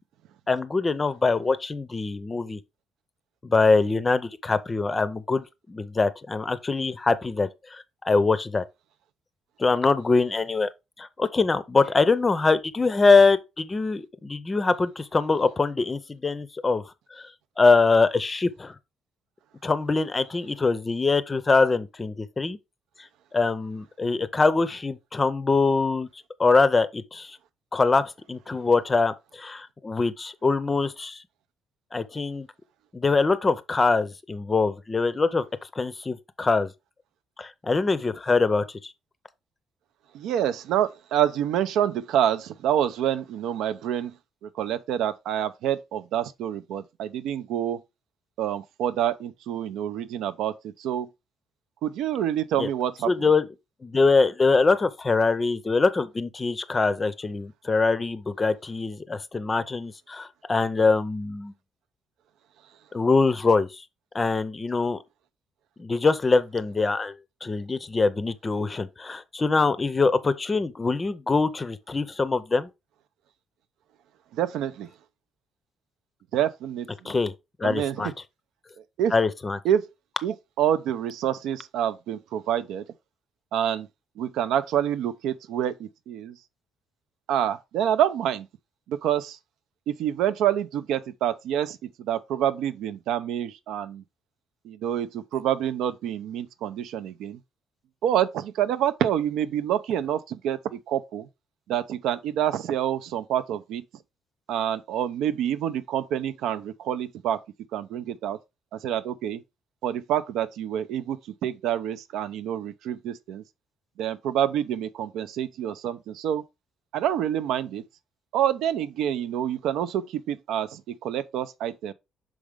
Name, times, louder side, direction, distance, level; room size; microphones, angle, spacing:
voice 1, 0.5-2.6 3.4-8.6 9.6-10.7 11.0-16.8 17.1-17.3 17.6-18.7 19.6-22.6 23.3-26.1 26.4-27.4 27.7-31.2 31.9-32.5 32.9-35.4 35.8-36.7 37.4-38.9 52.6-52.7 53.1-53.4 53.8-61.5 62.9-63.8 64.1-65.0 65.8-72.7 77.0-77.3 77.6-78.1 79.1-79.6, left 4 dB, 20° left, 0.5 m, -23 dB
voice 2, 40.1-44.2 44.4-47.8 48.4-51.1 51.8-53.1 74.3-74.9 76.3-77.1 77.6-78.1 79.0-79.1 79.6-79.9 80.2-82.8 83.5-83.9 84.2-86.4 87.3-88.5 88.9-89.4 89.9-94.0 94.6-97.4 98.0-101.3 101.7-103.8 104.5-107.4 107.7-108.4 108.7-109.4 109.8-113.4 114.0-116.5 116.9-117.8 118.3-121.9, right 10 dB, 90° right, 0.6 m, -27 dB
6.3 x 5.0 x 3.4 m
cardioid pair, 165°, 0 cm